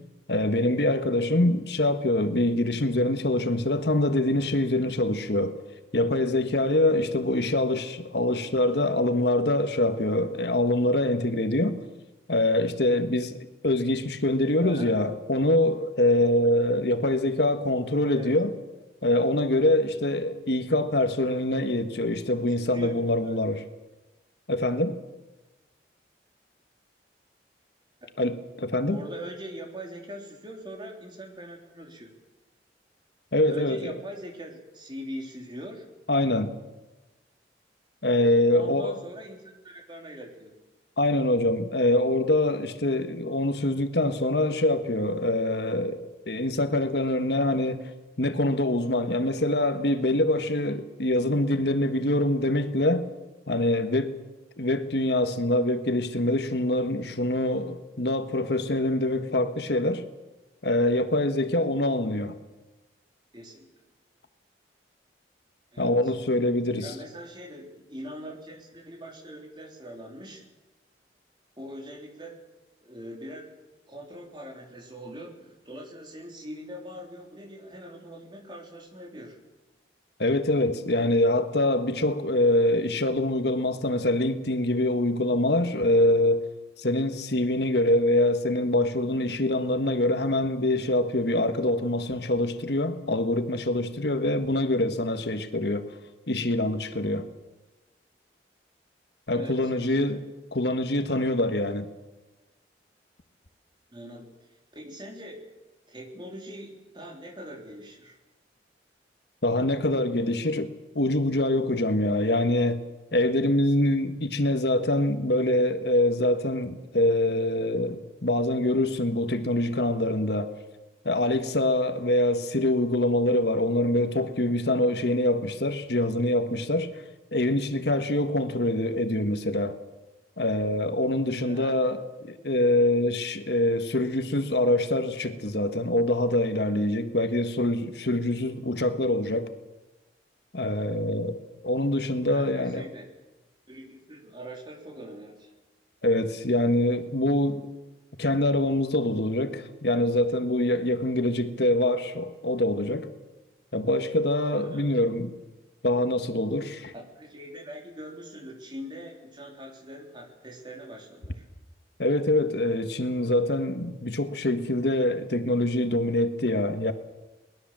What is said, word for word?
Ee, benim bir arkadaşım şey yapıyor, bir girişim üzerinde çalışıyor mesela. Tam da dediğiniz şey üzerine çalışıyor. Yapay zekaya işte bu işe alış, alışlarda, alımlarda şey yapıyor, e, alımlara entegre ediyor. Ee, işte biz özgeçmiş gönderiyoruz ya, onu e, yapay zeka kontrol ediyor. E, ona göre işte İK personeline iletiyor. İşte bu insanda bunlar bunlar var. Efendim? Al- Efendim? Orada önce yapay zeka süzüyor, sonra insan kaynakları düşüyor. Evet, Önce evet. yapay zeka C V'yi süzüyor, Aynen. Ee, ondan o sonra insan kaynaklarına ilerliyor. Aynen hocam. Ee, orada işte onu süzdükten sonra şey yapıyor. Ee, insan kaynaklarının önüne hani ne konuda uzman. Yani mesela bir belli başlı yazılım dillerini biliyorum demekle hani web web dünyasında web geliştirmede şunların şunu da profesyonelim demek farklı şeyler. Ee, yapay zeka onu anlıyor. Kesinlikle. Ya onu Evet. Ya söyleyebiliriz. mesela şeyde ilanların içerisinde bir başka özellikler sıralanmış. O özellikler e, birer kontrol parametresi oluyor. Dolayısıyla senin C V'de var mı yok mu diye bir hemen otomatikman karşılaştırma yapıyor. Evet, evet, yani hatta birçok e, işe alım uygulaması da mesela LinkedIn gibi uygulamalar e, senin C V'ne göre veya senin başvurduğun iş ilanlarına göre hemen bir şey yapıyor, bir arkada otomasyon çalıştırıyor, algoritma çalıştırıyor ve buna göre sana şey çıkarıyor, iş ilanı çıkarıyor. Yani Evet. kullanıcıyı kullanıcıyı tanıyorlar yani. Anladım. Peki sence teknoloji daha ne kadar gelişir? Daha ne kadar gelişir? Ucu bucağı yok hocam ya. Yani evlerimizin içine zaten böyle e, zaten e, bazen görürsün bu teknoloji kanallarında. E, Alexa veya Siri uygulamaları var. Onların böyle top gibi bir tane o şeyini yapmışlar, cihazını yapmışlar. Evin içindeki her şeyi o kontrol ed- ediyor mesela. E, Onun dışında Yani e, ş- e, sürücüsüz araçlar çıktı zaten. O daha da ilerleyecek. Belki de sürü- sürücüsüz uçaklar olacak. Ee, Onun dışında evet, yani kesinlikle. Sürücüsüz araçlar çok önemli. Evet. evet, yani bu kendi arabamızda da olacak. Yani zaten bu ya- yakın gelecekte var. O da olacak. Ya başka da Evet. bilmiyorum daha nasıl olur. Hatta şeyde belki görmüşsündür. Çin'de uçan taksilerin ta- testlerine başladılar. Evet, evet, e, Çin zaten birçok şekilde teknolojiyi domine etti ya. Ya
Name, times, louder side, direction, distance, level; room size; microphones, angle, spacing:
voice 1, 0.3-5.5 5.9-11.8 12.3-18.5 19.0-23.6 24.5-25.0 28.2-29.0 33.3-33.9 36.1-36.5 38.0-38.9 41.0-47.8 48.2-53.0 53.5-54.2 54.6-60.0 60.6-62.3 65.8-66.9 80.2-86.4 86.8-95.9 96.3-97.3 99.3-100.2 100.5-101.9 109.4-110.7 110.9-112.8 113.1-120.5 121.0-126.9 127.3-129.7 130.4-132.0 132.3-139.5 140.5-142.9 146.0-147.7 148.2-153.1 153.7-155.3 155.8-156.9 162.0-166.9, left 1 dB, 70° left, 1.5 m, -24 dB
voice 2, 14.6-15.0 18.1-18.3 22.6-23.4 28.9-32.1 33.5-35.9 38.5-40.6 63.3-63.8 65.7-66.1 66.7-70.4 71.6-72.4 72.8-73.5 73.9-79.4 99.3-100.2 103.9-104.3 104.7-105.5 105.9-108.2 131.4-131.8 142.3-143.1 143.7-145.5 154.5-154.9 156.9-161.4, equal, 25° right, 3.4 m, -42 dB
23.0 x 20.0 x 7.6 m
head